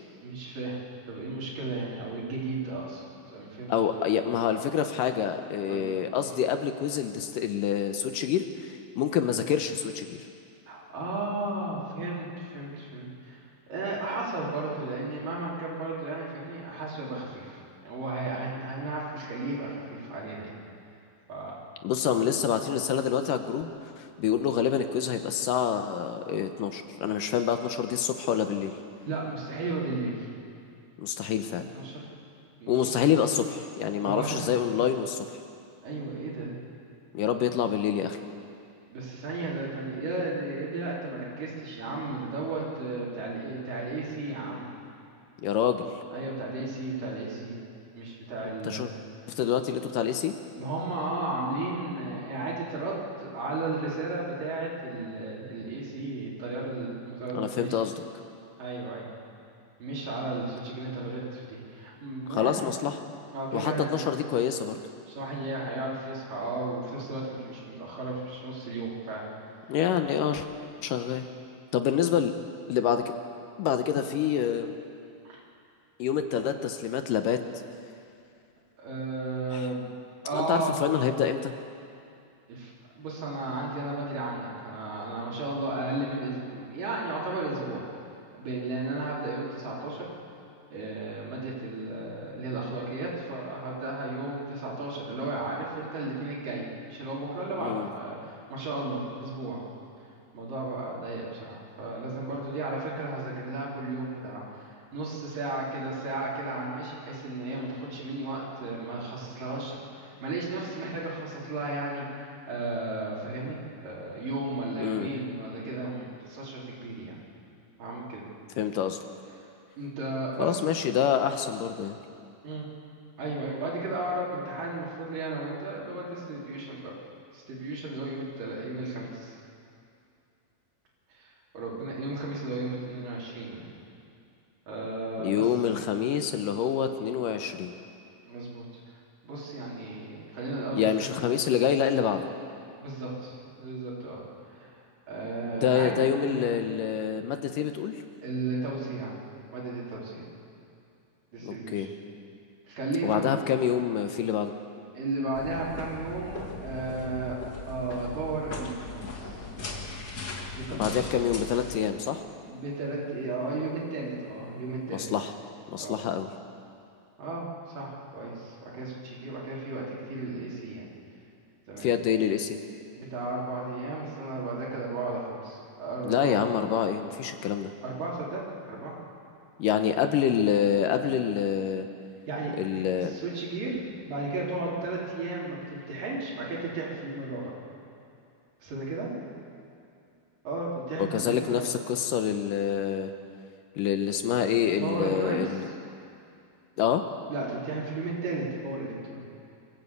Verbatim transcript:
مش فاهم، طب ايه المشكلة يعني، او ايه الجديد اقصد، انا فهمتش او يا- ما هو النقطة. الفكره في حاجه، إيه، قصدي قبل كويز الدست- السويتش جير ممكن ما ذاكرش سويتش جير. اه فهمت فهمت فهمت. آه حسب برضو، لاني مهما كان برضو يعني فاهمني، حاسه يبقى خفيف يعني، هو هي- هن- هنعرف نخليه يبقى خفيف علينا يعني. ف بص هم لسه باعتين رساله دلوقتي على الجروب، بيقولوا غالبا الكويز هيبقى الساعه آه، اتناشر. انا مش فاهم بقى اتناشر دي الصبح ولا بالليل. لا مستحيل يبقى بالليل. مستحيل فعلا. اتناشر ومستحيل مستحيل. يبقى الصبح، يعني ما اعرفش ازاي اونلاين والصبح. ايوه ايه ده. يا رب يطلع بالليل يا اخي. بس ثانية، ده ثانية يا دي يا ابني، لا انت مركزتش يا عم، ده دوت آه، بتاع الايه، بتاع الاي سي يا عم. يا راجل، ايوه بتاع الاي سي، بتاع الاي سي، مش بتاع انت ال. شفت دلوقتي لقيته بتاع الاي سي؟ ما هم اه عاملين آه، اعادة رد على الرسالة بتاعة الاي سي، التيار انا المتردد اي فهمت سي. قصدك. ايوه ايوه، مش على السويتش اللي انت غلطت في دي. م، خلاص يعني مصلحه. على وحتى فكرة اتناشر دي كويسه برضو. بس الواحد ي- هيعرف يصحى اه، وفي نفس الوقت مش مش متأخرة، مش نص اليوم فعلا. يعني اه شغال. طب بالنسبة ل- اللي بعد كده، بعد كده في آه، يوم التلات تسليمات لابات. اه انت عارف اه. الفاينل هيبدأ امتى؟ الف- بص انا عندي انا بدري عنك، انا انا ما شاء الله اقل من أز... يعني يعتبر اسبوع، ب... لان انا هبدأ يوم تسعتاشر، آه، مادة ال- اللي هي الأخلاقيات، فهبدأها يوم تسعتاشر، اللي هو عارف انت الاتنين الجاي، مش اللي هو بكرة اللي بعده، امم فما شاء الله أسبوع. الموضوع بقى ضيق بصراحة، فلازم برضو دي على فكرة هذاكر لها كل يوم بتاع نص ساعة كده، ساعة كده على الماشي، بحيث ان هي ما تاخدش مني وقت ما اخصص لهاش، ما الاقيش نفسي محتاج اخصص لها يعني. آه فاهمني، آه يوم ولا امم يومين ولا كده، مخصصش وقت كبير يعني، هعمل كده. فهمت قصدك. انت خلاص بس. ماشي، ده احسن برضو يعني. مم. ايوه ايوه، بعد كده اقرب امتحان المفروض لي انا وانت اللي هو distribution بقى. distribution اللي هو يوم التل... يوم الخميس، وربنا يوم الخميس اللي هو يوم اتنين وعشرين يعني. أه يوم بس. الخميس اللي هو اتنين وعشرين. مظبوط. بص يعني خلينا الاول يعني مش نذاكر. الخميس اللي جاي، لا اللي بعده. بالظبط بالظبط اه. آه، ده ده معاك. يوم ال- ال- مادة ايه بتقول؟ التوزيع، مادة التوزيع اوكي. distribution. وبعدها خلينا بكام يوم في اللي بعده؟ اللي بعدها بكام يوم، اه, آه باور الكترونكس بعدها بكام يوم؟ بثلاث ايام صح؟ بتلات اه اليوم التالت، اه اليوم التالت. مصلحة، اه مصلحة قوي. اه صح كويس، بعد كده سويتش جير، بعد كده في وقت كتير للاي سي يعني. في تمام. قد ايه للاي سي؟ بتاع أربع أيام، استنى أربعة ده كده، أربعة ولا خمسة، لا يا عم أربعة. أربعة ايه، مفيش الكلام ده. أربعة صدقني أربعة. يعني قبل ال قبل ال يعني ال السويتش جير بعد كده تقعد تلات أيام ما بتمتحنش، بعد كده تمتحن في اليوم الرابع. استنى كده، اه تمتحن في اليوم وكذلك نفس الرابع. القصة لل اللي اسمها ايه ال باور ال ديفايس. اه. لا تمتحن في اليوم التالت باور إلكترون.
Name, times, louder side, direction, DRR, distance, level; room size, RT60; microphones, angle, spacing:
voice 1, 0.2-0.8 1.1-4.0 5.7-5.9 10.7-13.4 13.7-20.5 21.3-21.5 29.1-30.3 31.7-32.0 32.6-32.9 34.0-34.5 35.8-36.5 38.9-44.7 46.1-47.6 48.0-48.9 50.6-57.8 58.6-59.1 59.8-62.6 63.3-64.1 65.1-69.2 75.2-75.4 78.8-79.9 80.2-80.8 82.5-87.8 88.3-90.1 90.7-99.7 100.3-117.2 117.8-118.2 119.8-120.5 122.4-122.7 123.2-126.9 127.3-129.4 131.1-133.7 134.7-135.5 138.2-138.6 139.2-141.1 142.8-144.2 144.5-146.5 148.2-149.1 149.5-150.3 151.3-151.9 152.7-153.3 154.9-157.4 157.7-159.4 159.9-160.0 160.6-161.1 162.4-165.1 165.8-166.0 167.2-170.8 171.7-171.9 172.9-176.5 177.8-178.4 178.7-179.0 182.3-187.6 188.6-189.1 190.4-191.6 194.8-195.6 197.3-199.3, right 2 dB, 65° right, -5 dB, 5.1 m, -34 dB
voice 2, 3.7-10.2 21.8-23.7 24.0-28.8 31.0-31.7 32.7-35.4 37.1-38.2 45.4-45.8 48.6-48.9 49.4-50.3 57.3-57.9 62.3-63.0 63.5-64.8 69.7-70.5 70.8-71.2 71.7-72.3 72.7-73.0 73.6-74.8 76.0-77.4 79.5-79.7 80.3-81.5 97.6-97.9 114.8-115.1 118.6-119.0 120.4-122.0 135.2-137.7 140.8-142.3 145.6-148.0 151.4-151.9 153.0-154.5 160.7-162.2 164.9-165.3 165.7-166.3 171.8-172.6 176.0-177.7 179.6-181.9 182.6-183.2 191.0-193.1 193.8-195.7 196.8-197.0, left 9 dB, 75° left, 8 dB, 2.3 m, -27 dB
sound 1, 155.3-161.8, left 3 dB, 40° left, 1.9 m, -39 dB
24.5 x 15.0 x 8.2 m, 2.5 s
omnidirectional pair, 4.2 m